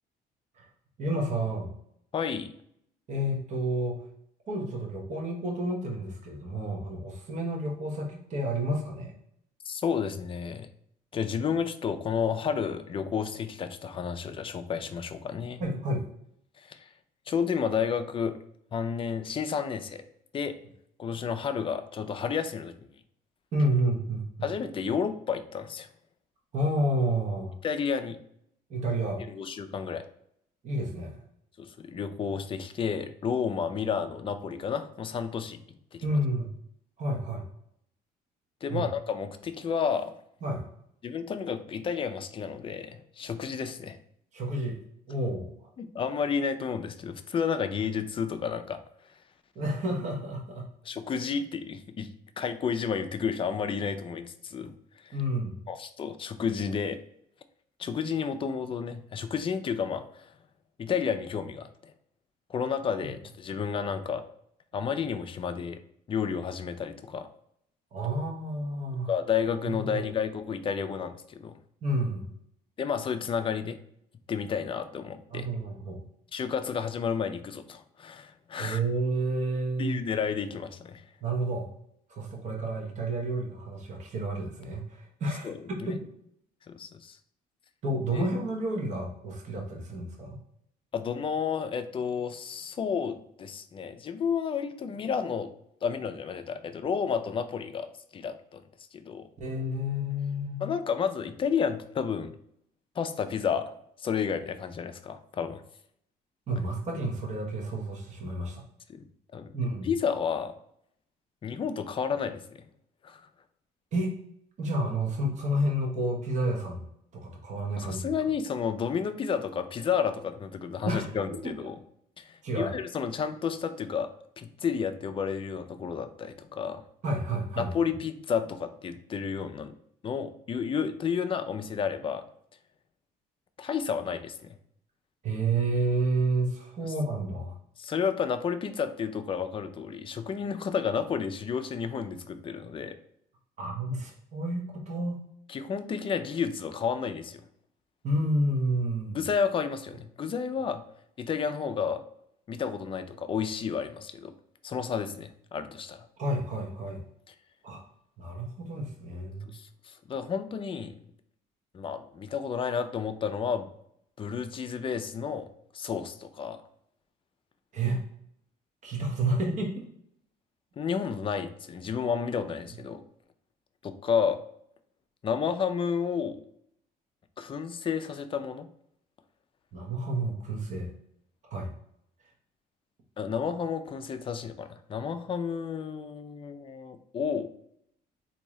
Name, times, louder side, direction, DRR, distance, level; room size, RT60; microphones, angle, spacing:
voice 1, 1.0-1.7 3.1-4.0 4.5-9.1 15.6-16.0 23.5-24.5 26.5-27.5 28.7-29.2 30.6-31.2 36.0-36.5 37.0-37.4 38.7-38.9 40.4-40.6 44.3-44.8 45.1-45.7 49.5-50.6 55.1-55.6 67.9-69.1 69.7-70.0 71.8-72.3 75.3-76.0 78.6-80.0 81.2-81.7 82.1-85.5 85.9-86.1 87.8-90.4 99.4-100.7 106.5-108.6 109.5-109.9 113.9-114.1 114.6-116.8 117.1-118.1 120.9-121.1 121.6-121.7 122.4-122.7 127.0-127.7 135.2-137.6 143.6-145.2 148.0-149.2 156.2-157.0 157.6-157.8 158.2-159.5 167.7-168.0 168.8-169.8 179.7-180.9 181.5-181.7, right 1 dB, 45° right, 0 dB, 0.9 m, -30 dB
voice 2, 2.1-2.5 9.7-10.7 11.1-15.6 16.6-16.9 17.3-18.4 18.7-20.0 20.3-20.5 21.0-22.7 24.4-25.9 27.6-28.2 29.3-30.0 31.6-35.6 35.9-36.0 38.6-40.1 41.0-44.0 45.8-48.8 50.8-52.1 52.4-54.7 55.0-55.2 55.7-57.0 57.8-60.3 60.8-61.9 62.5-64.2 64.7-65.8 66.1-67.3 69.1-71.6 72.8-73.8 74.3-75.5 76.3-78.8 79.8-81.0 85.4-85.9 86.7-87.2 88.2-88.3 90.9-95.5 95.8-98.6 98.9-99.3 100.6-102.3 103.0-105.6 108.9-109.0 109.3-109.6 109.8-110.5 111.4-112.6 113.0-113.2 117.8-121.8 122.2-124.1 124.4-126.8 127.6-129.7 130.0-132.2 133.6-134.6 137.8-143.0 145.5-147.4 149.1-150.8 151.2-152.0 152.5-154.3 154.6-156.1 159.5-161.0 161.7-163.7 164.2-165.5 165.7-166.6 170.8-173.0 173.8-174.4 175.2-176.4 177.4-178.7 183.2-187.5, left 6 dB, 30° left, 10 dB, 0.4 m, -31 dB
3.6 x 2.7 x 3.0 m, 0.71 s
cardioid pair, 110°, 17 cm